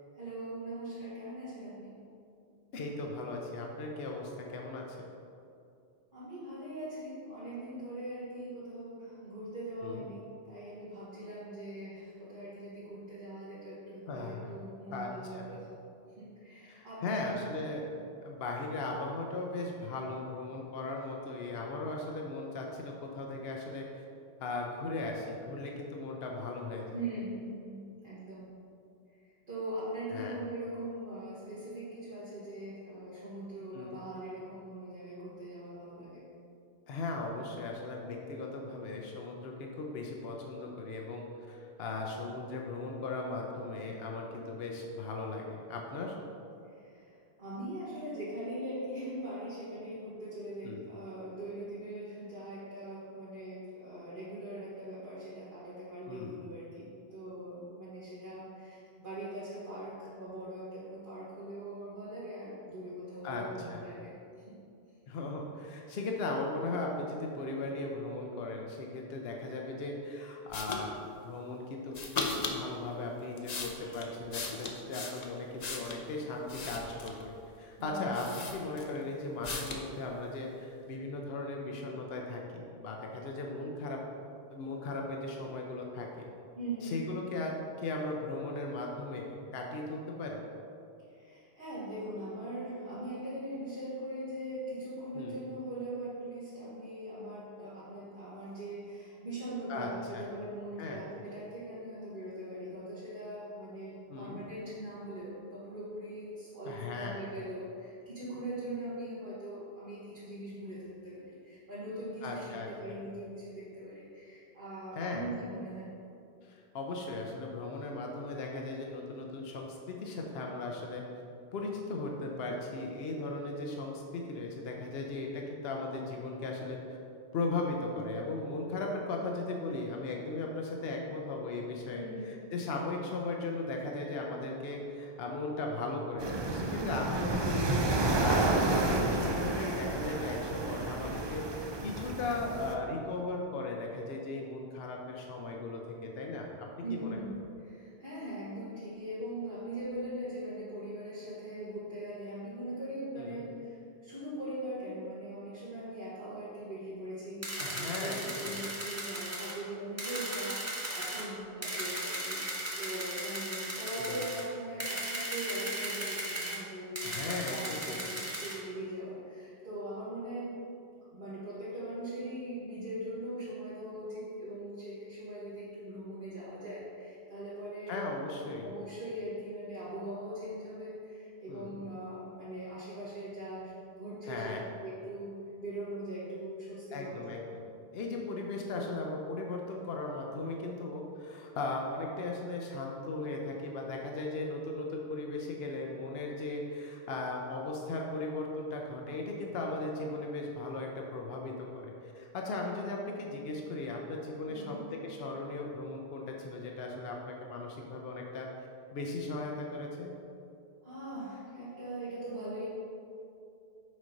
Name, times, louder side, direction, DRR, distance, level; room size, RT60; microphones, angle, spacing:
voice 1, 0.1-2.0 6.1-15.7 16.2-17.3 26.9-28.5 29.2-36.2 46.6-56.8 57.1-64.1 64.5-64.6 77.8-78.1 86.5-87.0 91.1-115.9 131.9-132.3 136.7-137.0 146.8-170.5 171.1-178.0 178.6-185.3 185.6-187.2 204.5-204.9 210.8-212.7, right 1 dB, 55° right, -12 dB, 1.7 m, -41 dB
voice 2, 2.7-5.0 9.8-10.0 14.1-14.5 14.9-15.5 16.7-17.9 18.2-24.0 24.4-26.9 30.1-30.3 33.7-34.0 36.9-46.2 50.6-50.8 56.1-56.3 63.2-63.9 65.1-77.3 77.6-84.0 84.5-86.1 86.8-90.4 95.1-95.4 99.7-100.2 100.8-101.0 104.1-104.4 106.6-107.2 112.2-112.7 115.0-115.3 116.4-121.0 121.5-126.8 127.3-147.2 153.2-153.4 157.6-158.5 164.0-164.2 167.0-168.0 177.9-178.7 181.5-181.8 184.3-184.6 186.9-187.6 187.9-210.1, left 2 dB, 70° left, 1 dB, 0.9 m, -37 dB
sound 1, 70.5-70.8 71.9-72.6 73.2-76.0 76.5-77.3 77.8-77.9 78.1-79.0 79.4-79.9, left 4 dB, 45° left, 0.7 m, -38 dB
sound 2, 136.2-142.7, right 2 dB, 35° right, 0.4 m, -31 dB
sound 3, 157.4-159.5 160.0-161.2 161.6-164.4 164.8-166.6 167.0-168.6, right 1 dB, 15° right, 1.2 m, -37 dB
6.3 x 4.3 x 5.2 m, 2.5 s
omnidirectional pair, 1.1 m